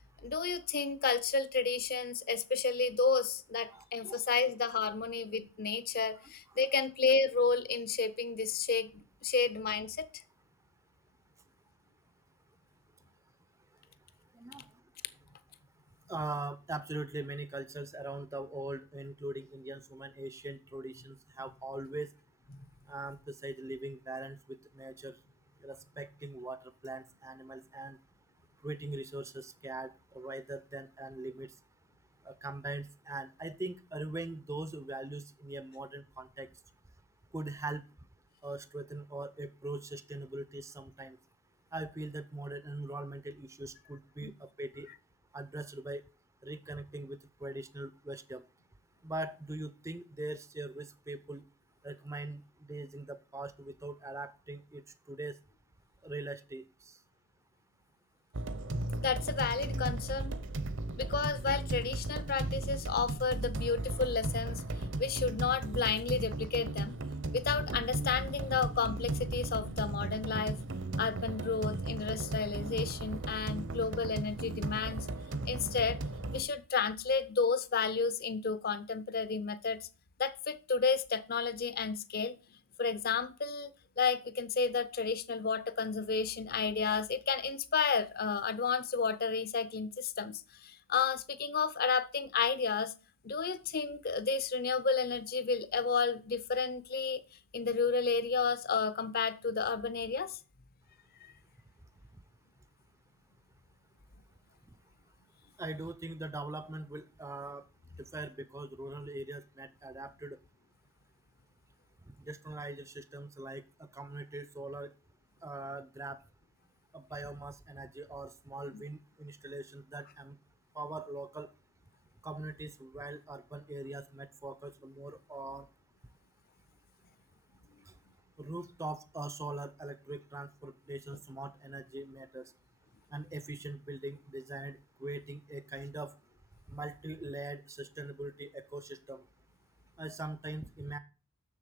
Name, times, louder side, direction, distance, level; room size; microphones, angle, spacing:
voice 1, 0.2-10.1 44.2-44.3 59.0-60.3 60.9-64.6 65.0-66.9 67.3-70.6 71.0-75.1 75.5-76.0 76.3-79.8 80.2-82.4 82.8-83.7 84.0-92.9 93.2-97.2 97.5-100.3, left 5 dB, 40° left, 0.6 m, -31 dB
voice 2, 3.7-4.2 6.2-6.6 14.3-14.7 16.1-22.1 22.9-25.2 25.6-28.0 28.6-31.6 32.2-36.5 37.3-37.8 38.4-41.2 41.7-44.9 45.3-46.0 46.4-48.5 49.0-51.4 51.8-55.4 56.0-57.0 102.1-102.2 105.6-107.7 108.0-110.4 112.0-114.9 115.4-116.2 116.9-120.4 120.7-121.5 122.2-125.7 127.9-128.0 128.4-132.5 133.1-136.2 136.7-139.3 140.0-141.0, right 2 dB, 15° right, 0.4 m, -42 dB
sound 1, 58.3-76.4, right 2 dB, 55° right, 0.8 m, -36 dB
7.2 x 6.7 x 5.1 m
head